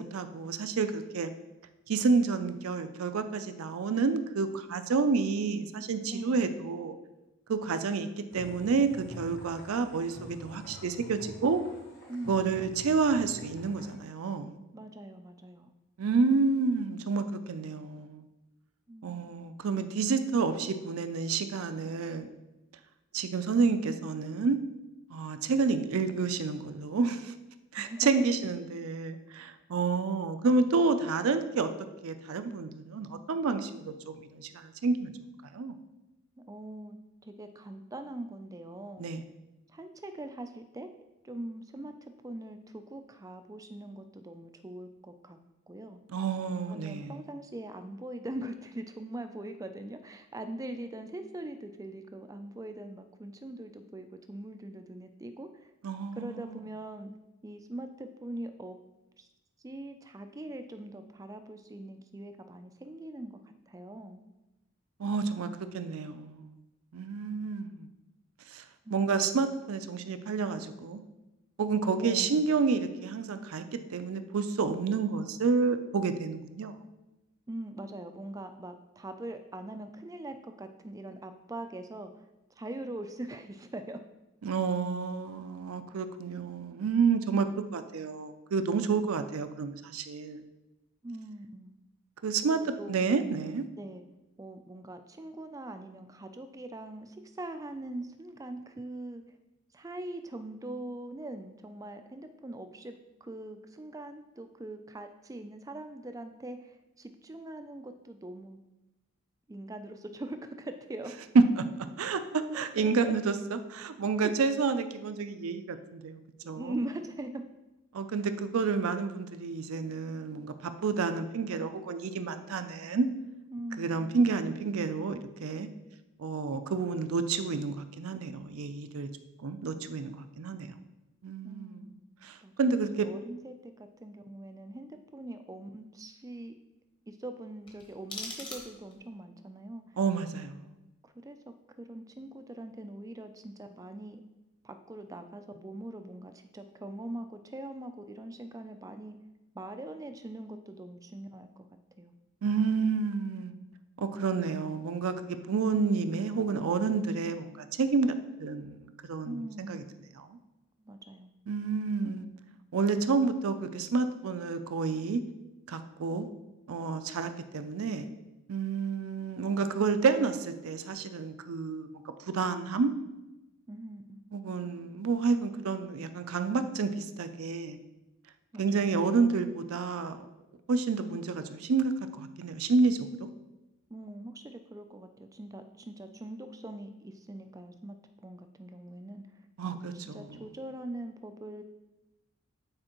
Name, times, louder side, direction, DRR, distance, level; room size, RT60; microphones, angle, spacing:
voice 1, 0.0-1.3 1.9-6.9 7.5-11.6 12.3-14.6 16.0-18.2 19.0-22.3 23.1-24.6 25.1-27.3 27.7-31.7 32.0-35.1 35.5-35.8 39.0-39.2 46.1-47.2 55.8-56.6 65.0-66.5 66.9-67.9 68.5-68.6 68.9-71.0 71.6-73.6 73.9-76.7 84.4-90.4 92.2-92.6 92.9-93.7 111.3-111.7 112.0-116.8 117.9-123.1 123.8-125.7 126.2-129.1 129.4-130.7 131.2-131.9 132.2-133.1 140.0-140.6 152.4-153.5 154.0-159.8 160.2-160.3 161.5-162.3 162.7-165.2 165.7-166.3 166.7-168.1 168.5-171.9 172.3-172.9 174.3-177.8 178.6-180.3 180.7-183.3 189.6-190.3, right 4 dB, 80° right, 10 dB, 0.4 m, -29 dB
voice 2, 6.0-6.5 12.1-12.7 14.7-15.7 18.9-19.3 27.8-28.2 36.4-37.0 37.2-39.1 39.7-40.9 41.2-45.4 45.7-46.0 46.7-55.7 56.2-57.1 57.4-58.8 59.2-59.3 59.6-63.4 63.7-64.2 68.8-69.4 72.0-72.5 77.5-82.2 82.6-84.0 91.0-91.7 92.4-93.1 93.8-94.0 94.4-99.2 99.7-108.6 109.5-111.1 113.0-113.1 116.5-117.4 123.5-124.2 131.4-132.1 132.4-132.5 132.9-136.5 137.1-140.0 141.0-141.4 141.8-144.2 144.6-149.2 149.5-151.7 152.0-152.1 159.2-159.8 160.8-161.3 173.7-174.2 178.5-179.0 183.9-188.0 188.2-189.2 190.1-191.6, right 1 dB, 15° right, 8 dB, 0.3 m, -42 dB
sound 1, 8.3-13.9, equal, 45° left, 1.3 m, -47 dB
sound 2, 137.6-139.1, left 2 dB, 25° left, 1.0 m, -42 dB
8.7 x 4.3 x 3.0 m, 1.0 s
head